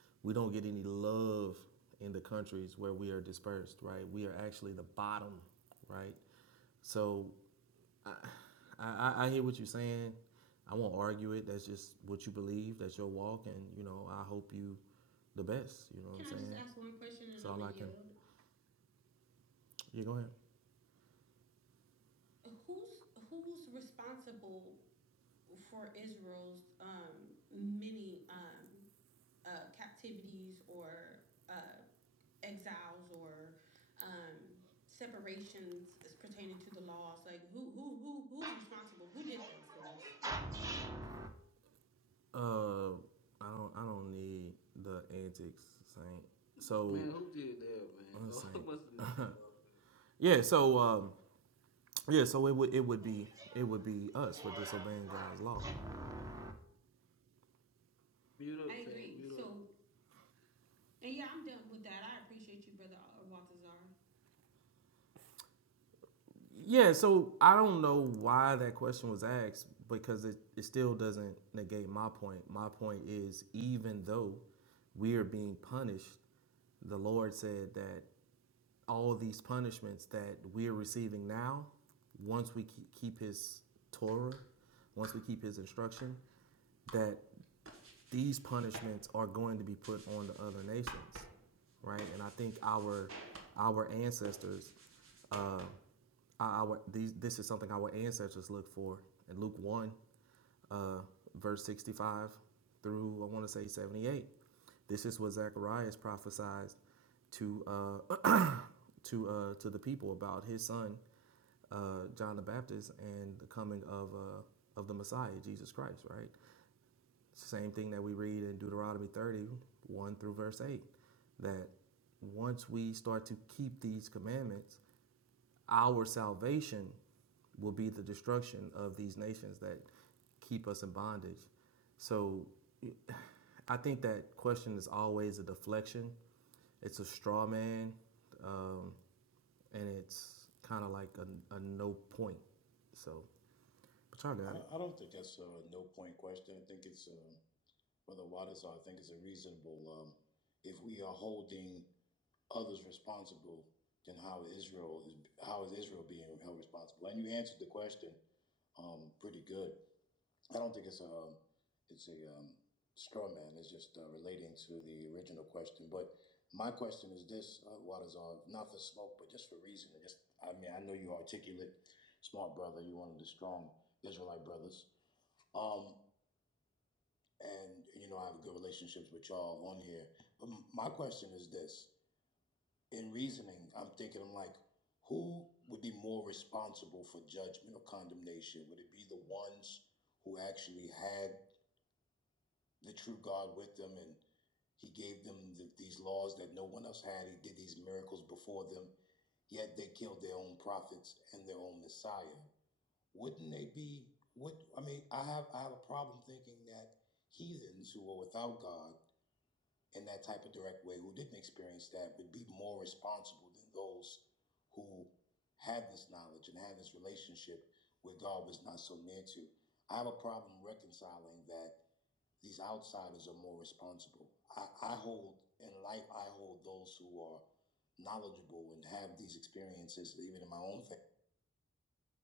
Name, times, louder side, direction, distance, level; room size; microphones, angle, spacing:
voice 1, 0.2-1.6 2.0-5.4 5.9-6.1 6.8-7.3 8.0-10.2 10.7-14.8 15.4-16.6 17.4-17.9 19.9-20.3 42.3-43.0 43.4-45.5 46.0-46.3 46.6-47.1 48.1-48.6 49.0-49.3 50.2-51.1 52.1-55.6 60.2-60.3 65.2-65.3 66.5-74.4 74.9-76.1 76.8-78.0 78.9-81.7 82.2-83.6 83.9-84.4 85.0-86.2 86.9-87.2 88.1-91.2 91.8-93.1 93.6-94.7 95.3-95.8 96.4-99.0 99.3-100.0 100.7-101.1 101.3-102.4 102.8-104.3 104.9-106.7 107.3-108.7 109.0-111.0 111.7-114.4 114.8-116.6 117.4-119.6 119.9-120.8 121.4-121.7 122.2-124.6 125.7-127.0 127.6-130.0 130.4-131.4 132.0-132.5 132.8-133.4 133.7-136.1 136.8-137.9 138.4-139.0 139.7-142.4 143.0-143.3 144.2-144.6, right 7 dB, 65° right, 0.3 m, -38 dB
voice 2, 16.1-18.1 22.4-24.8 25.5-28.9 29.4-31.2 31.5-31.9 32.4-40.1 58.7-59.7 61.0-63.9, right 2 dB, 35° right, 1.1 m, -51 dB
voice 3, 39.2-41.3 53.4-53.8 54.2-56.5, right 2 dB, 15° right, 0.9 m, -46 dB
voice 4, 46.6-49.8 58.4-59.5, left 2 dB, 75° left, 0.8 m, -47 dB
sound 1, 83.9-96.0, right 2 dB, 90° right, 2.0 m, -55 dB
voice 5, 144.4-147.4 148.1-150.1 150.6-151.8 152.5-153.6 154.0-158.1 158.7-159.7 160.5-161.4 161.9-162.6 163.0-173.7 174.0-174.8 175.5-175.9 177.4-181.9 182.9-184.5 185.0-189.8 190.2-191.4 192.8-194.2 194.8-198.9 199.5-202.5 203.1-204.1 204.4-206.9 207.3-208.9 209.9-214.2 214.7-215.1 215.6-217.6 218.0-219.5 219.9-221.7 222.4-225.3 225.6-227.4 228.0-231.0, left 2 dB, 20° left, 0.6 m, -49 dB
6.8 x 6.2 x 5.5 m
head